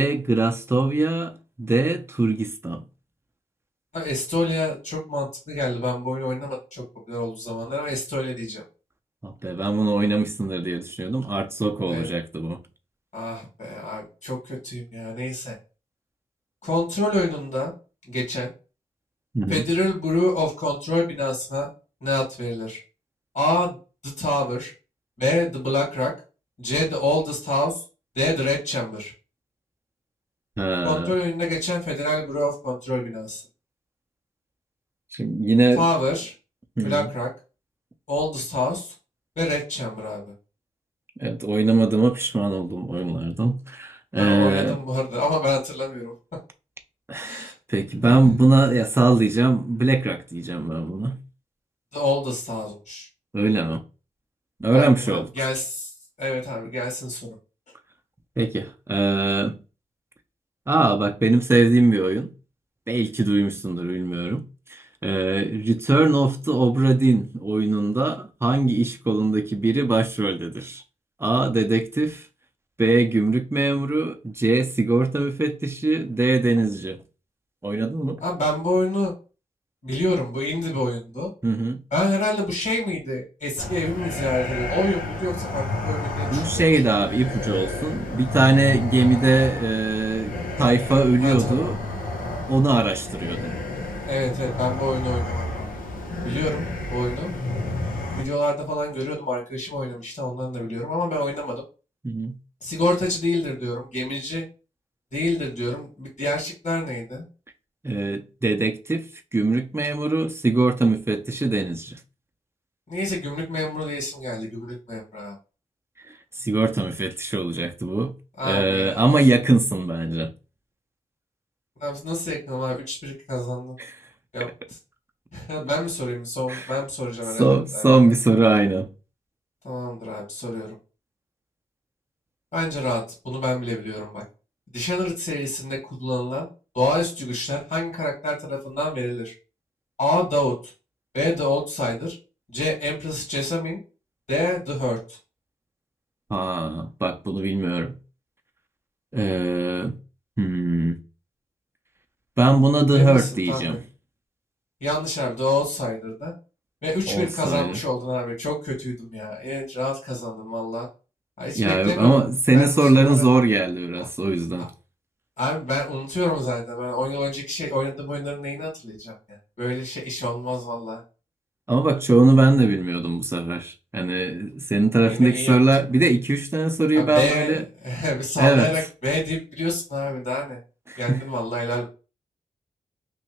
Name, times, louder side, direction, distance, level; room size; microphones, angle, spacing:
voice 1, 0.0-2.8 9.2-12.6 19.3-19.7 30.6-31.1 35.1-35.8 36.8-37.1 41.2-44.8 47.1-51.2 53.3-53.8 54.6-55.3 58.4-59.6 60.7-62.3 62.9-64.4 64.7-70.8 71.2-72.2 72.8-77.0 77.6-78.2 81.4-81.8 86.3-91.8 92.5-93.5 102.0-102.4 107.8-109.1 109.3-112.0 116.4-118.1 118.4-120.3 123.8-124.0 126.5-126.7 127.4-128.9 146.3-148.0 149.1-150.0 150.4-151.0 152.4-153.8 157.1-157.8 161.6-164.7 171.7-177.6 178.4-178.7 180.9-181.2, right 2 dB, 20° right, 0.6 m, -21 dB
voice 2, 3.9-8.6 11.9-12.1 13.1-15.5 16.6-17.7 18.1-18.5 19.5-21.7 22.0-22.8 23.3-23.8 24.0-24.7 25.2-26.1 26.6-27.8 28.2-29.1 30.8-33.4 35.8-36.3 36.8-37.3 38.1-38.9 39.4-40.2 44.2-46.1 47.3-47.5 48.0-48.4 51.9-53.1 54.7-55.9 56.2-57.2 78.2-79.1 79.8-81.3 81.9-86.9 91.2-91.8 94.1-95.7 96.2-97.3 97.9-101.6 102.6-104.4 105.1-107.2 112.9-115.4 118.4-119.2 121.8-123.8 124.3-124.5 125.3-128.0 129.6-130.7 132.5-134.2 134.7-136.5 136.7-139.3 140.0-140.5 141.1-142.1 142.5-143.8 144.3-145.2 152.9-153.8 154.8-156.3 156.8-160.9 161.4-162.2 162.5-163.3 165.4-171.0 175.1-175.6 176.9-180.6 181.0-181.8, left 1 dB, 60° left, 1.9 m, -27 dB
sound 1, 83.6-98.2, left 2 dB, 90° left, 0.7 m, -30 dB
3.1 x 2.7 x 2.9 m
cardioid pair, 65°, 14 cm